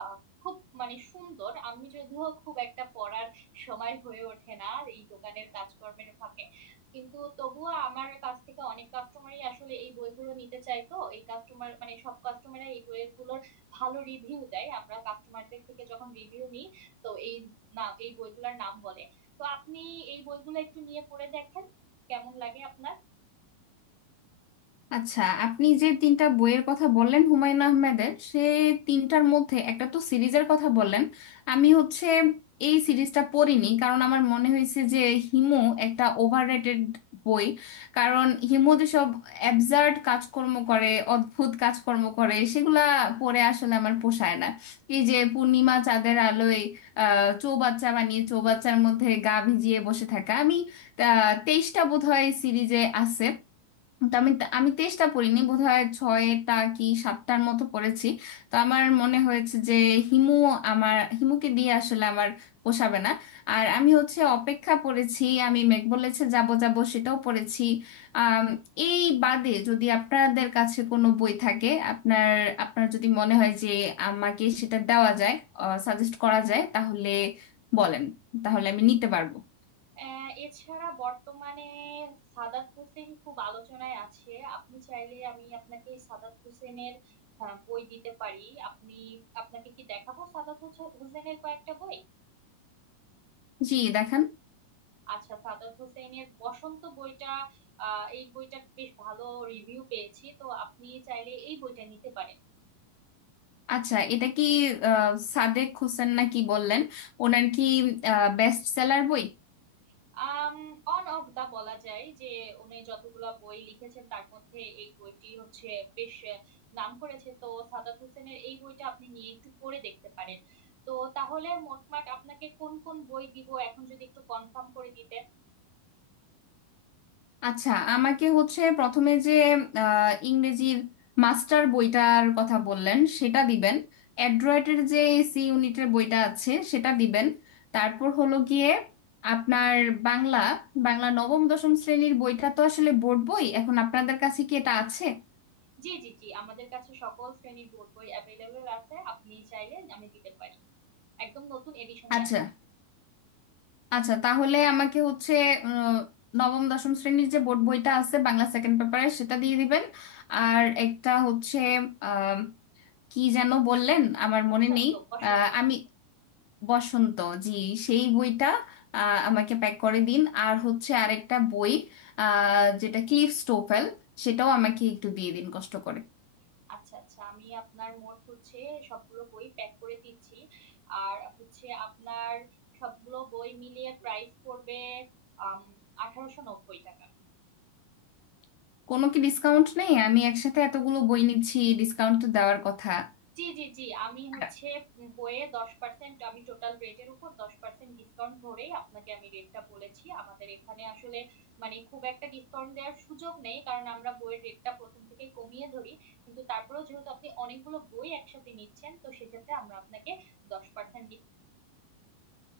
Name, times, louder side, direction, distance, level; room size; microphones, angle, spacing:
voice 1, 0.0-15.5 15.9-19.1 19.4-21.7 22.1-23.0 80.0-87.1 87.4-92.0 95.1-102.3 110.1-119.9 120.2-125.2 145.8-150.1 150.4-150.5 151.2-152.3 164.6-165.4 176.7-182.5 182.8-185.1 185.4-187.1 193.4-211.2, right 8 dB, 80° right, 3.1 m, -40 dB
voice 2, 24.9-37.0 37.3-53.4 54.0-79.4 93.6-94.3 103.7-109.3 127.4-130.9 131.2-133.9 134.2-137.4 137.7-138.9 139.2-145.2 152.1-152.5 153.9-156.1 156.3-162.5 163.1-165.0 165.2-165.8 166.6-176.0 188.9-193.1, left 12 dB, 80° left, 1.9 m, -24 dB
8.5 x 3.5 x 4.0 m
omnidirectional pair, 4.3 m